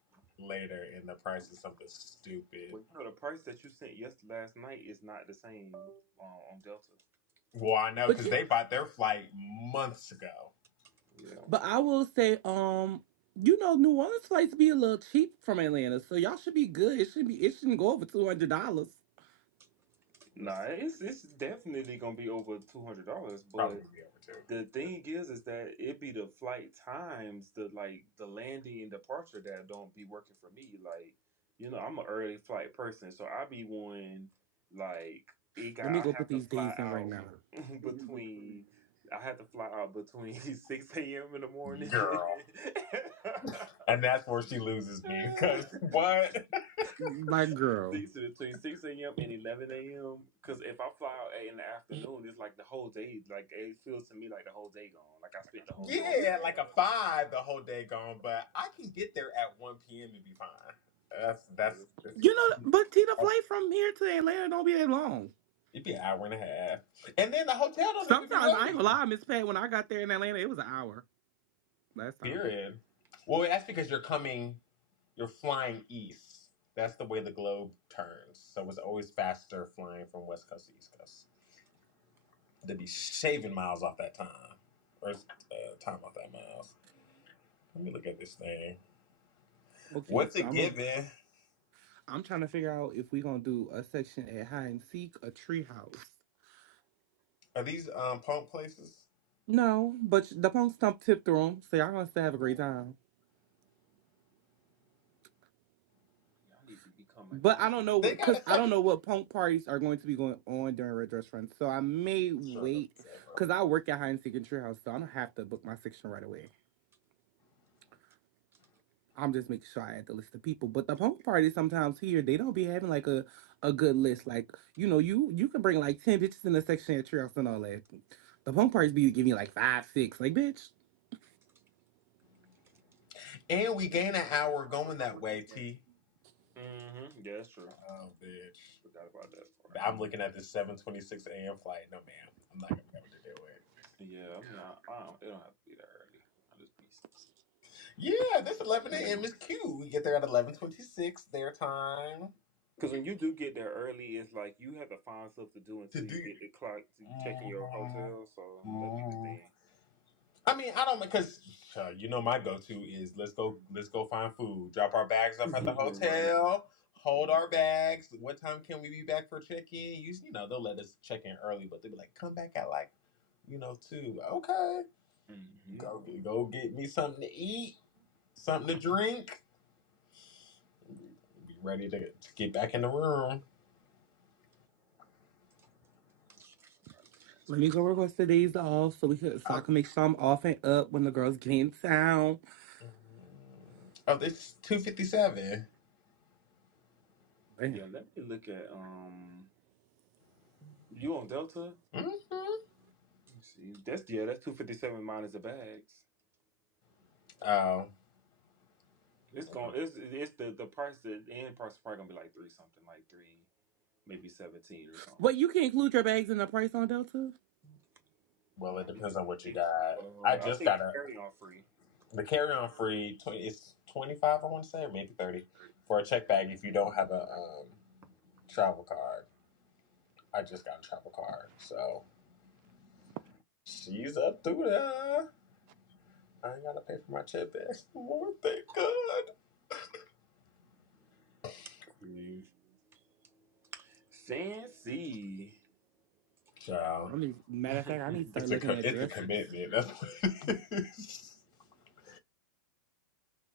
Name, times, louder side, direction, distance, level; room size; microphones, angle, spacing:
voice 1, 0.4-2.8 7.5-10.5 20.4-20.5 23.6-23.7 24.3-24.4 41.6-42.4 43.4-43.5 43.9-45.6 45.9-47.1 55.8-60.7 61.1-61.8 62.0-62.1 63.2-63.3 65.7-68.8 72.2-72.8 73.3-74.6 75.2-76.4 76.8-80.6 81.1-81.2 82.6-84.5 85.0-85.2 85.5-86.7 87.7-88.8 89.7-91.2 97.5-98.9 102.4-102.5 108.0-108.7 112.5-112.7 113.0-113.4 133.1-135.8 137.8-138.8 139.7-142.7 143.2-143.5 147.7-152.3 152.9-153.0 155.9-156.3 157.1-158.1 158.6-159.4 160.4-166.6 167.0-172.8 173.5-174.9 175.8-177.8 178.4-179.4 180.1-180.5 180.8-183.4 189.4-189.6 192.8-195.6 201.9-202.6 207.4-207.9 218.6-220.9 222.1-225.4 225.9-227.8 228.5-229.2 230.3-232.0 233.7-235.3 236.4-239.3 239.7-240.0 241.4-241.7 246.6-247.2 248.5-251.3 252.0-252.2, left 7 dB, 40° left, 1.4 m, -34 dB
voice 2, 2.7-6.8 11.1-11.5 20.2-23.8 24.5-31.1 31.6-34.3 34.7-35.2 35.6-37.1 37.5-43.9 45.0-46.0 46.8-46.9 47.4-47.5 47.9-56.4 61.6-62.3 86.3-86.7 86.9-87.2 106.5-107.7 136.6-137.8 138.9-139.8 143.8-146.2 146.5-147.0 148.9-149.2 152.8-158.9 159.2-159.5 165.4-166.3 167.2-167.4 175.3-175.9 186.3-187.5 197.7-199.5 200.6-201.8 203.3-206.0 209.3-213.4 214.1-215.3 217.6-217.8 218.6-219.2 219.4-219.6 220.0-221.7 242.0-242.5 243.7-245.6 247.7-248.4, right 3 dB, 20° right, 0.9 m, -43 dB
voice 3, 11.5-13.0 13.4-18.9 35.8-37.2 47.0-48.0 51.9-52.1 56.0-56.3 62.2-65.3 68.1-71.0 72.0-72.4 89.9-90.7 92.1-96.0 99.5-102.9 107.3-116.5 119.2-128.0 128.5-130.7 135.5-135.6 144.4-144.6 187.5-192.8 197.6-197.8 214.9-217.3 247.1-249.1, right 16 dB, 50° right, 0.4 m, -30 dB
5.9 x 2.1 x 2.2 m
hypercardioid pair, 105°, 11 cm